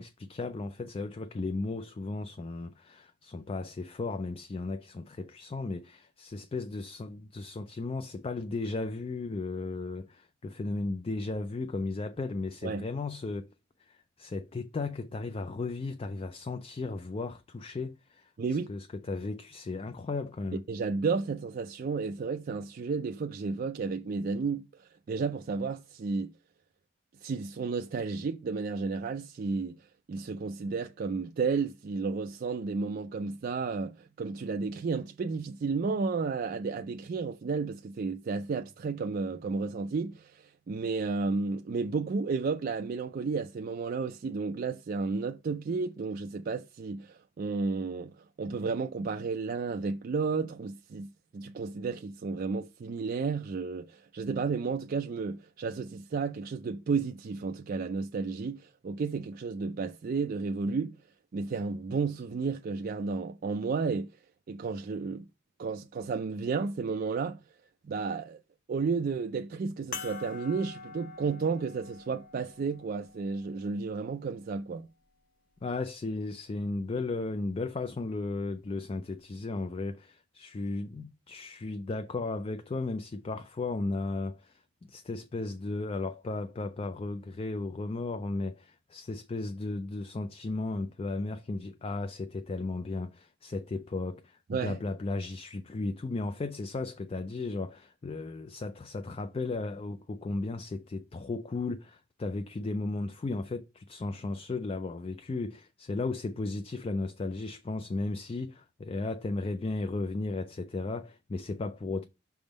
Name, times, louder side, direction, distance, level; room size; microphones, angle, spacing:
voice 1, 0.0-13.5 13.9-18.3 18.7-20.6 75.6-84.6 84.9-112.1, left 3 dB, 30° left, 0.4 m, -35 dB
voice 2, 18.4-18.7 20.7-26.3 27.2-29.8 30.1-61.0 61.3-64.1 64.5-65.2 65.6-67.4 67.9-68.4 68.7-74.9 94.5-94.8, right 4 dB, 45° right, 0.4 m, -32 dB
sound 1, 69.9-74.7 75.5-75.6 77.7-77.9, left 5 dB, 45° left, 0.9 m, -46 dB
5.9 x 3.5 x 5.2 m
head